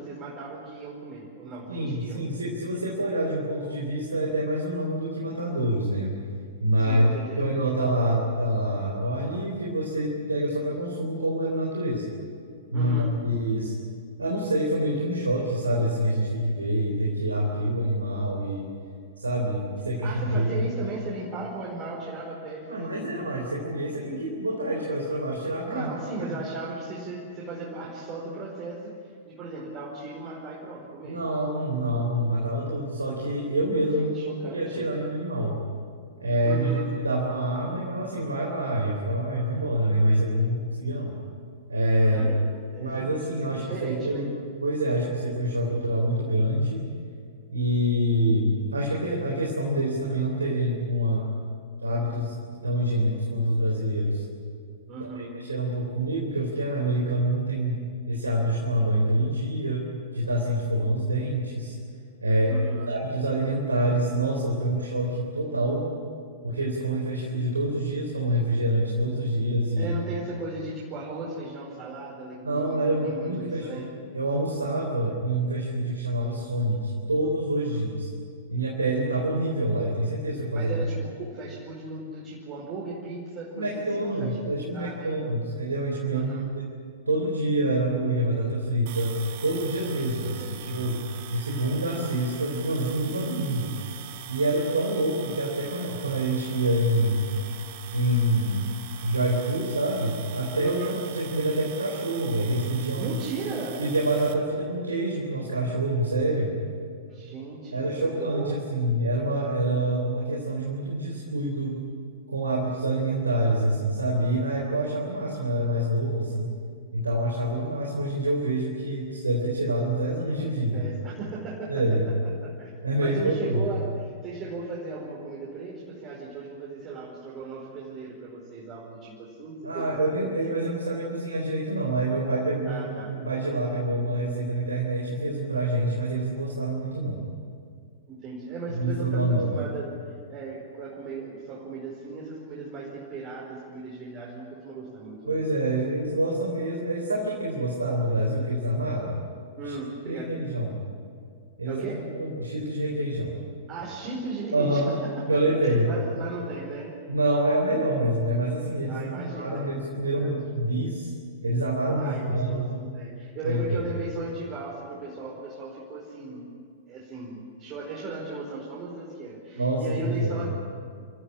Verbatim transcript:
vocês matavam que iam comer, ou não? Sim, sim. Se, se você for olhar de um ponto de vista, é mais um nome do que matadouros, né? Mas, então, ela tá lá, tá lá no ar livre, você pega só para consumo como é na natureza. Uhum. Mas, eu não sei, foi meio que um choque, sabe? Assim, a gente tem que ver, tem que abrir o animal e, sabe? Você ah, você fazia isso também? Você limpava o animal, tirava a pele? Não, mas é, mas você comia, você tem que botar de cabeça para baixo, tirar a pele. Não, sim, mas eu achava que você, você fazia parte só do processo de, por exemplo, dar um tiro, matar e pronto, comer. Não, não, matava tudo, só que eu mesmo ia tirar o animal. É, ele dava uma arma e falava assim, vai lá, e eu ficava enrolando, né? Mas eu não conseguia não. É, mas assim, eu acho que foi, pois é, acho que foi um choque cultural muito grande e acho que a questão deles também não terem uma, hábitos tão higienos como os brasileiros também mexeram um pouco comigo, porque eu fiquei americano, não tem esse hábito de tomar banho todo dia, de estar sempre escovando os dentes, é, os hábitos alimentares, nossa, foi um choque total. Porque eles comem fast food todos os dias, tomam refrigerante todos os dias. É, não tem essa coisa de tipo arroz, feijão, salada, legumes. Não, era muito isso aí. Eu almoçava em um fast food que chamava Sonic todos os dias. E minha pele estava horrível lá, eu tenho certeza. Mas era tipo fast food do, do tipo hambúrguer, pizza, coisa assim. Tipo McDonald's, entendeu? A gente comia todo dia, era hambúrguer, batata frita, todos os dias mesmo. Tipo, de segunda a sexta, tudo tudo amigo. E era tão louco que até quando a gente ia em drive-thru, sabe? Até eu tinha que comer até cachorro, velho. Mentira! E levar batata frita com queijo para os cachorros, sério. Gente, era chocante, assim. Era uma, era uma questão de muito descuido com hábitos alimentares, assim, sabe? E na época eu achava o máximo, eu era mais novo, assim. Então eu achava o máximo. Hoje em dia eu vejo que isso deve ter tirado dez anos de vida. É. É. Mas você chegou a. Você chegou a fazer alguma comida pra ele? Tipo assim, a gente hoje vai fazer, sei lá, um estrogonofe brasileiro pra vocês, algo do tipo assim? Ah, eu tentei, mas eu não sabia cozinhar direito não. Aí meu pai pegou, ah, tá. meu pai de lá pegou uma receita na internet e fez um pra gente, mas eles não gostaram muito não. Entendi. É, mas se você não está acostumada é, a comer só comida assim, essas comidas mais temperadas, comidas de verdade, não costumam gostar muito. Pois é, eles gostam mesmo. Eles sabem o que eles gostavam no Brasil, que eles amaram? Hum, requeijão. É o quê? Cheetos de requeijão. Ah, cheetos de requeijão. Eu lembrei. Mas, mas não tem, né? Não, é o melhor mesmo, né? Mas assim, eles, ah, eles comeram bis, eles amaram requeijão. É. Eu lembro que eu levei sonho de valsa pro pessoal, o pessoal ficou assim, assim, até chorando de emoção, de tão gostoso que era. Nossa, e aí eu dei só.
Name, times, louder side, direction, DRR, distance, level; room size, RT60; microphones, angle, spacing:
voice 1, 0.0-2.3 6.8-7.5 12.7-13.1 20.0-23.3 25.6-31.2 33.9-34.9 36.4-36.9 42.0-43.2 43.4-44.3 54.9-55.4 62.5-62.9 69.8-73.9 77.7-77.8 80.5-85.4 86.1-86.5 89.9-90.7 100.6-101.0 103.0-103.8 107.1-108.6 120.7-122.7 123.0-130.3 132.6-133.2 138.1-145.4 149.6-150.4 151.6-152.1 153.7-157.0 158.8-160.3 162.0-166.5 166.9-170.5, right 3 dB, 35° right, -4 dB, 4.9 m, -37 dB
voice 2, 1.7-6.1 6.6-7.1 7.4-12.1 12.7-13.7 14.2-18.7 19.2-20.7 22.7-25.9 26.2-26.4 31.0-34.1 34.4-35.6 36.2-41.1 41.7-42.3 42.8-44.3 44.6-46.8 47.5-51.3 51.8-52.3 52.6-54.2 55.0-57.8 58.1-59.8 60.1-61.7 62.2-62.6 62.9-65.9 66.4-70.0 72.4-73.9 74.1-78.1 78.5-80.8 83.6-86.3 87.1-89.2 89.4-91.0 91.3-93.7 94.3-97.3 97.9-98.7 99.0-100.8 101.1-103.1 103.8-106.5 107.7-111.7 112.3-116.5 116.9-120.9 121.7-122.1 122.8-123.7 129.6-137.2 138.8-139.5 145.3-149.1 149.6-149.7 150.0-150.7 151.6-151.8 152.2-153.4 154.5-155.0 155.3-155.9 157.1-161.1 161.4-162.9 163.4-163.9 169.5-170.4, right 1 dB, 80° right, -1 dB, 3.8 m, -26 dB
sound 1, 88.9-104.3, right 12 dB, 50° right, 1.7 m, -43 dB
29.0 x 14.5 x 9.9 m, 2.2 s
figure-of-eight pair, 100°, 0 cm